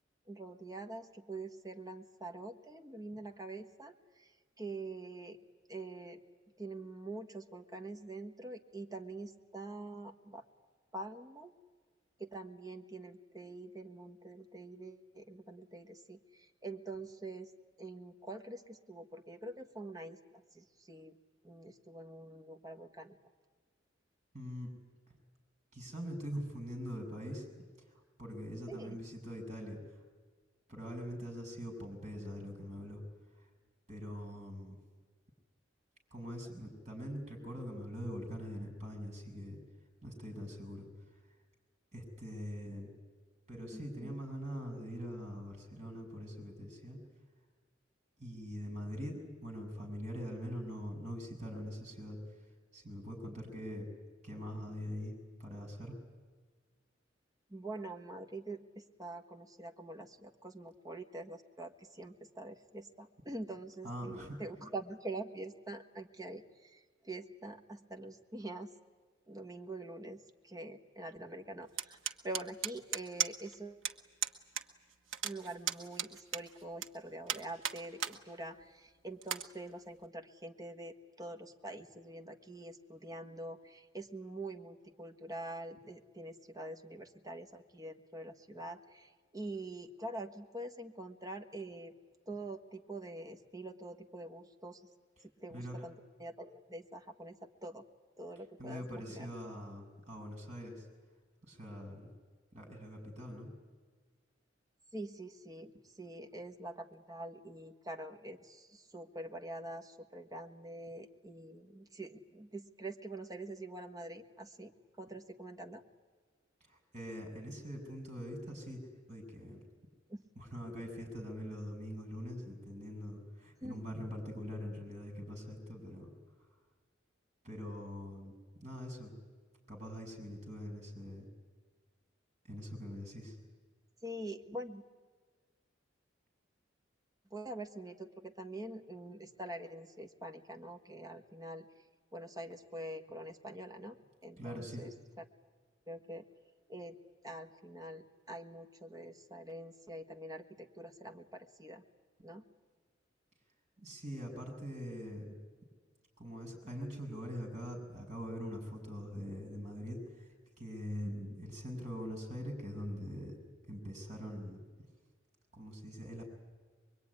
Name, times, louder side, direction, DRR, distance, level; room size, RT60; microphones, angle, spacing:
voice 1, 0.3-5.4 5.7-6.2 6.6-10.4 10.9-11.5 12.2-21.2 21.4-23.2 28.7-29.0 36.5-36.6 43.7-44.1 57.5-68.8 69.3-73.8 75.2-91.9 92.3-94.8 95.2-95.9 96.2-97.8 98.2-99.3 104.9-114.7 115.0-115.8 120.1-120.2 123.6-123.8 134.0-134.8 137.3-141.7 142.1-144.0 144.2-144.9 145.9-146.2 146.7-151.8 152.2-152.4 161.0-161.2, right 2 dB, 20° right, 5 dB, 1.5 m, -45 dB
voice 2, 24.3-24.7 25.7-27.5 27.9-30.0 30.7-33.0 33.4-33.5 33.9-34.8 36.1-39.6 40.0-41.2 41.9-42.9 43.5-47.0 48.2-52.4 52.7-53.9 54.2-55.1 55.4-56.0 63.8-64.4 95.5-95.8 98.6-100.9 101.4-102.1 102.5-103.5 116.6-119.6 120.4-126.1 127.4-128.3 128.6-129.1 129.7-131.3 132.4-133.4 144.4-144.8 153.8-155.4 156.2-163.3 163.7-164.6 165.5-166.2, equal, 35° right, 2 dB, 6.5 m, -43 dB
sound 1, 71.8-73.5 73.8-73.9 74.2-74.6 74.9-76.9 77.3-78.2 78.6-78.7 79.2-79.4, right 8 dB, 75° right, 1.3 m, -36 dB
24.0 x 23.0 x 9.8 m, 1.5 s
head